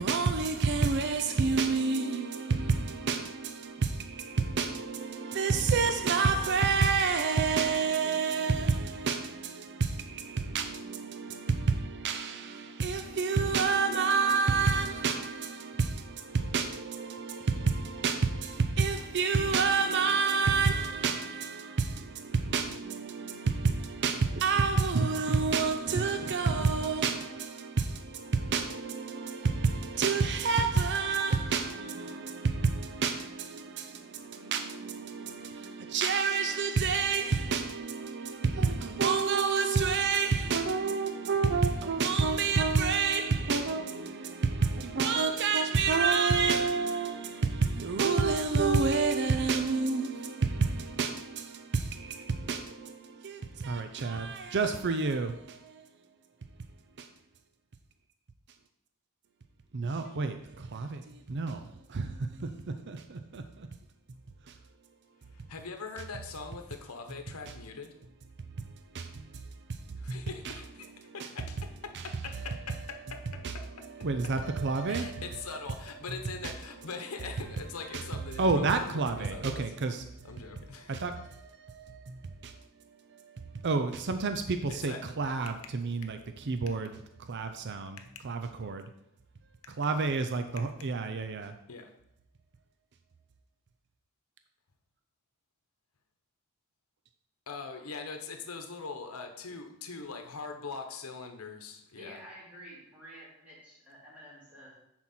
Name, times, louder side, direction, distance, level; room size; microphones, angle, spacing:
voice 1, 0.0-55.8 57.0-57.1 59.7-63.7 64.5-64.6 68.6-68.7 68.9-70.6 71.0-71.3 71.9-72.0 73.4-73.5 74.0-75.4 76.1-76.2 76.4-76.5 77.9-80.1 80.4-80.6 80.9-82.5 83.1-87.0 87.3-88.0 88.2-88.9 89.7-91.5, right 4 dB, 55° right, 0.5 m, -29 dB
voice 2, 65.3-67.9 70.0-73.8 74.9-79.6 80.2-80.9 84.7-85.0 88.0-88.2 91.7-91.9 97.5-102.2, left 4 dB, 90° left, 0.9 m, -42 dB
voice 3, 102.0-104.7, equal, 10° right, 3.4 m, -50 dB
9.7 x 4.4 x 4.3 m
head